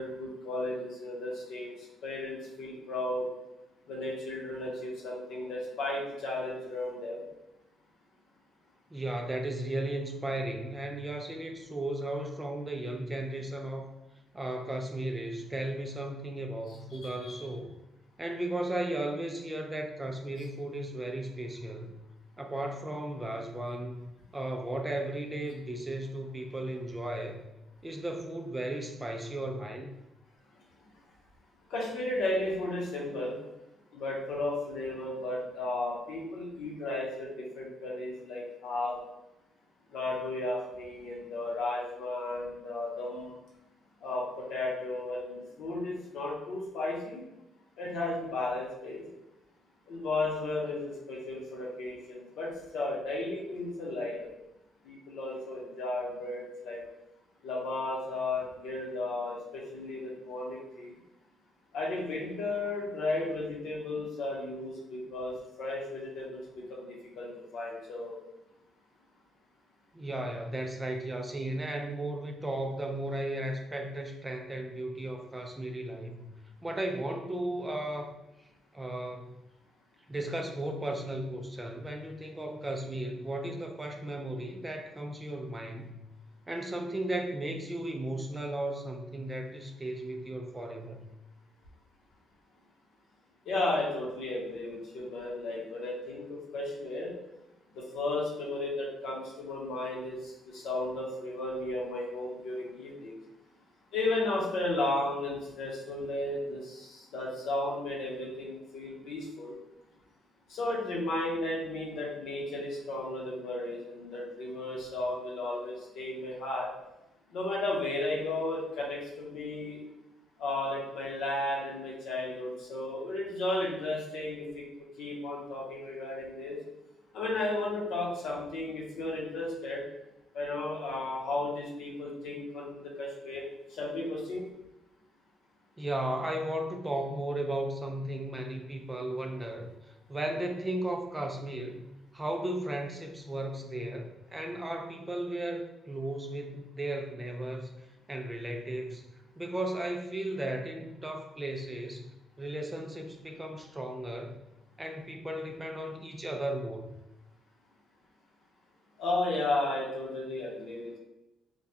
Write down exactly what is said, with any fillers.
good colleges in other states. Parents feel proud when their children achieve something despite the challenge around them. Yeah, that is really inspiring. And Yasin, it shows how strong the young generation of uh, Kashmir is. Tell me something about food also. And because I always hear that Kashmiri food is very special. Apart from Vajwan, uh, what everyday dishes do people enjoy? Is the food very spicy or mild? Kashmiri daily food is simple but full of flavor. But uh, people eat rice with different curries like hab, nadu yafni, and uh, rajma and uh, dum uh, potato. And the food is not too spicy. It has a balanced taste. And Vajwan is a special for occasions, but uh, daily meals are lighter. People also enjoy breads like lamasa and girda, especially with morning tea. And in winter, dried vegetables are used because fresh vegetables become difficult to find. So, Yeah, yeah, that's right, Yasin. And more we talk, the more I respect the strength and beauty of Kashmiri life. But I want to uh, uh, discuss more personal question. When you think of Kashmir, what is the first memory that comes to your mind? And something that makes you emotional or something that stays with you forever? yeah, I totally agree with you, man. Like when I think of Kashmir, the first memory that comes to my mind is the sound of river near my home during evenings. Even after a long and stressful day, this that sound made everything feel peaceful. So it reminded me that nature is stronger than worries, and that river sound will always stay in my heart. No matter where I go, it connects to me, uh, like my land and my childhood. So it is all interesting if we could keep on talking regarding this. I mean, I want to talk something. If you are interested, you know uh, how these people think on the Kashmir. Shall we proceed? Yeah, I want to talk more about something many people wonder when they think of Kashmir. How do friendships works there? And are people were close with their neighbors and relatives? Because I feel that in tough places, relationships become stronger and people depend on each other more. Oh yeah, I totally agree with you.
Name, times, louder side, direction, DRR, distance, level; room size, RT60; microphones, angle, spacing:
voice 1, 0.0-1.7 2.0-3.3 3.9-7.2 17.0-17.5 31.7-33.4 33.9-39.0 39.9-43.3 44.0-47.2 47.8-49.0 49.9-54.3 54.8-56.8 57.4-60.9 61.7-68.2 93.5-97.1 97.7-103.1 103.9-109.6 110.5-116.7 117.3-119.8 120.4-124.6 125.0-126.6 127.1-129.8 130.3-133.4 133.7-134.4 159.0-161.0, left 2 dB, 80° left, -2 dB, 0.7 m, -34 dB
voice 2, 8.9-13.9 14.3-17.8 18.2-21.9 22.4-27.4 27.8-29.9 69.9-76.3 76.6-78.1 78.7-79.3 80.1-86.0 86.5-91.0 135.8-139.7 140.1-141.9 142.1-147.7 148.1-149.0 149.4-152.1 152.4-154.4 154.8-156.9, right 1 dB, 15° right, 3 dB, 0.3 m, -35 dB
2.2 x 2.2 x 2.7 m, 0.93 s
cardioid pair, 90°, 0 cm